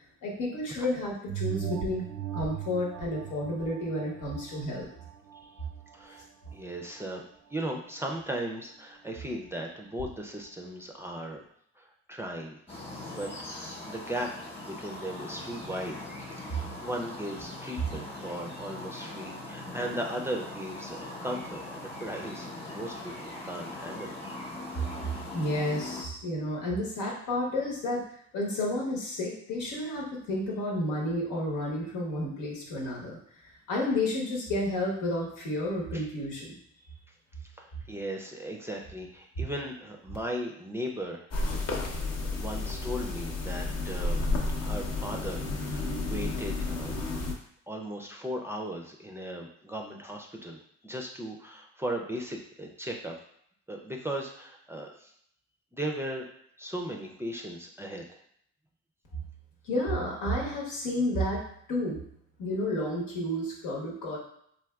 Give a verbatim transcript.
Like, people shouldn't have to choose between comfort and affordability when it comes to health. Yes, uh, you know, sometimes I feel that both the systems are trying, but the gap between them is too wide. One gives treatment for almost free, and the other gives uh, comfort at a price most people can't handle. Yes, you know, and the sad part is that when someone is sick, they shouldn't have to think about money or running from one place to another. I think they should just get help without fear or confusion. Yes, exactly. Even uh, my neighbor once told me that uh, her father waited uh, almost four hours in a government hospital just to for a basic uh, checkup uh, because uh, there were so many patients ahead. Yeah, I have seen that too. You know, long queues, crowded court.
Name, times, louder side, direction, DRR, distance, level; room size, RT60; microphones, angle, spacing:
voice 1, 0.2-2.1 2.3-4.9 25.3-28.0 28.3-33.2 33.7-36.6 59.6-61.4 61.7-62.0 62.4-64.2, left 1 dB, 85° left, -3 dB, 1.1 m, -31 dB
sound 1, 1.3-6.2 6.7-6.8, right 11 dB, 85° right, 0.5 m, -38 dB
voice 2, 5.9-6.3 6.5-7.2 7.5-11.4 11.8-12.6 13.1-14.3 14.7-16.0 16.4-22.5 22.7-24.1 35.9-36.1 37.6-41.9 42.2-44.2 44.6-47.3 47.7-53.2 53.7-55.1 55.7-56.3 56.6-58.2, right 1 dB, 10° right, 1 dB, 0.4 m, -37 dB
sound 2, 12.7-26.0, left 2 dB, 20° left, 0.9 m, -41 dB
sound 3, 41.3-47.3, left 2 dB, 55° left, 0.7 m, -31 dB
3.6 x 2.7 x 2.3 m, 0.68 s
cardioid pair, 90°, 30 cm